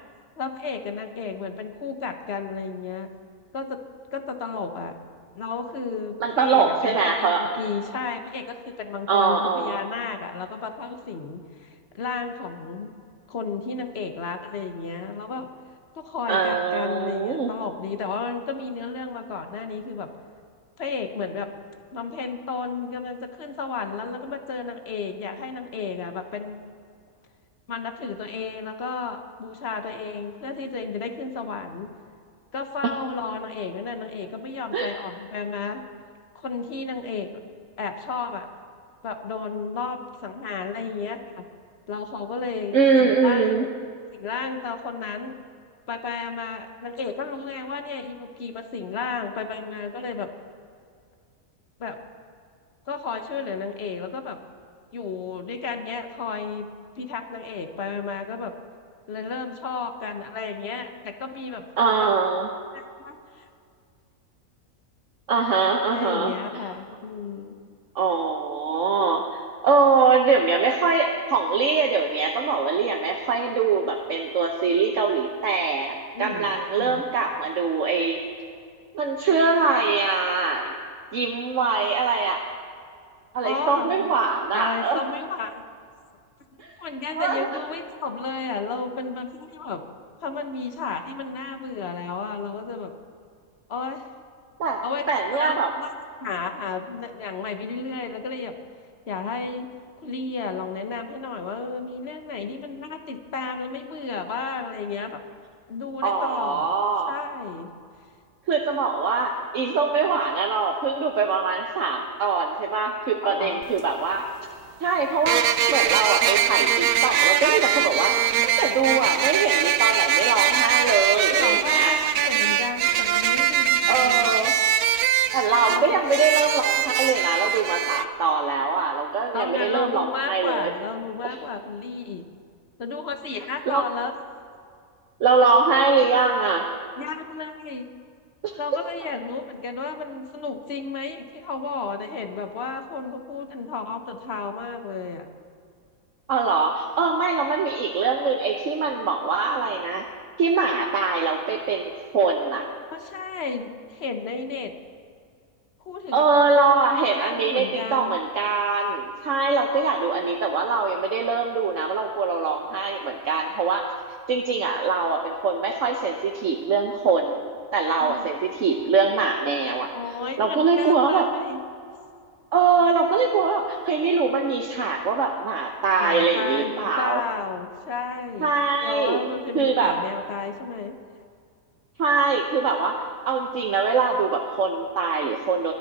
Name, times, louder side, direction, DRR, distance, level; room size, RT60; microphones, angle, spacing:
voice 1, 0.4-3.1 3.5-3.8 4.1-4.9 5.3-12.9 13.3-15.5 15.9-20.1 20.8-21.5 21.9-26.6 27.7-31.9 32.5-35.8 36.4-37.3 37.8-38.5 39.0-41.5 41.9-43.7 44.1-45.4 45.9-50.3 51.8-52.0 52.9-54.4 54.9-56.7 57.0-58.5 59.1-61.6 62.0-62.1 63.0-63.5 65.8-67.6 76.1-77.0 83.4-84.1 84.5-85.7 86.5-89.8 90.2-92.9 93.7-94.1 94.8-95.9 96.2-98.5 99.1-99.7 100.0-105.2 105.7-106.7 107.1-107.7 113.2-113.7 121.3-124.3 125.5-126.0 129.3-132.2 132.8-134.1 137.0-137.9 138.6-145.3 152.6-154.7 155.8-156.3 157.0-158.2 168.0-168.3 169.9-171.6 176.0-178.5 178.8-181.0, left 5 dB, 50° left, 7 dB, 1.2 m, -32 dB
voice 2, 6.2-7.4 9.1-9.8 16.3-17.5 34.7-34.9 42.7-43.6 61.8-62.5 65.3-66.3 67.9-78.2 78.9-80.7 81.1-82.4 83.3-85.0 86.6-86.7 87.1-87.6 94.6-94.8 95.1-95.7 106.0-107.1 108.5-114.3 114.8-121.9 123.9-124.5 125.3-130.7 133.7-133.8 135.2-136.6 138.4-138.5 146.3-150.0 150.4-152.6 156.1-163.9 164.3-167.4 167.7-169.9 170.4-171.3 172.5-177.2 178.4-179.2 179.5-179.9 182.0-182.9 183.3-185.7, right 4 dB, 60° right, 2 dB, 1.2 m, -23 dB
sound 1, 113.6-113.7 115.3-128.0, right 11 dB, 90° right, 1.1 m, -22 dB
22.5 x 13.0 x 4.1 m, 2.2 s
omnidirectional pair, 1.5 m